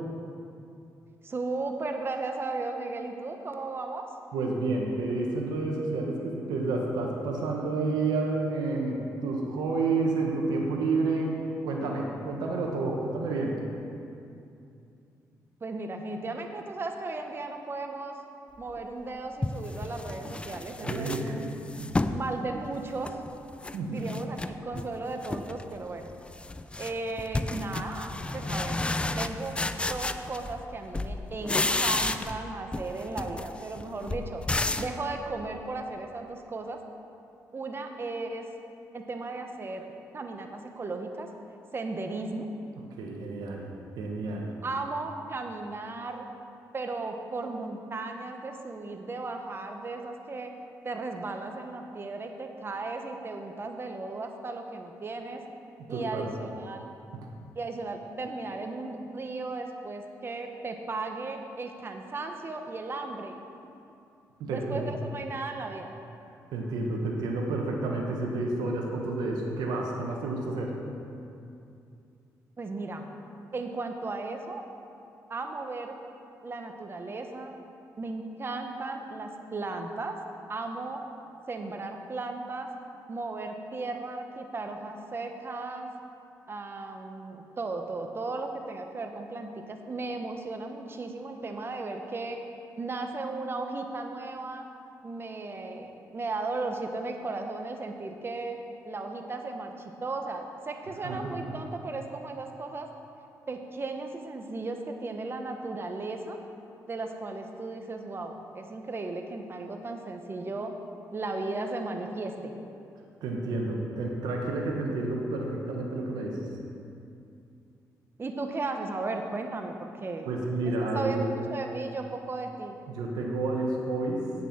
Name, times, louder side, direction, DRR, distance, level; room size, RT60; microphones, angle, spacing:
voice 1, 1.2-4.1 15.6-18.2 18.6-21.5 22.1-23.2 23.9-26.1 26.8-28.8 29.2-34.4 34.8-36.8 37.5-38.5 38.9-41.3 41.7-42.5 44.6-46.2 46.7-50.5 50.8-55.4 55.9-56.9 57.5-63.4 64.5-65.9 72.6-73.1 73.5-74.6 75.3-76.0 76.4-77.5 78.0-80.2 80.5-81.0 81.5-82.7 83.1-85.9 86.5-92.4 92.8-94.6 95.0-98.6 98.8-102.9 103.5-106.4 106.9-110.7 111.1-112.5 118.2-120.3 120.6-122.8, right 3 dB, 35° right, 5 dB, 1.0 m, -35 dB
voice 2, 4.3-11.4 11.6-13.6 20.8-21.3 21.8-21.9 23.7-24.0 43.0-43.7 44.0-44.5 55.9-56.2 64.4-64.9 66.5-70.7 101.0-101.6 113.2-116.4 120.3-121.3 122.9-124.2, right 3 dB, 85° right, 0 dB, 1.2 m, -30 dB
sound 1, 18.8-18.9 19.4-22.2 22.6-23.8 24.1-24.9 25.2-25.7 26.0-30.7 30.9-32.5 32.7-35.0, left 2 dB, 15° left, 0.4 m, -32 dB
8.6 x 6.7 x 5.9 m, 2.6 s
cardioid pair, 70°, 7 cm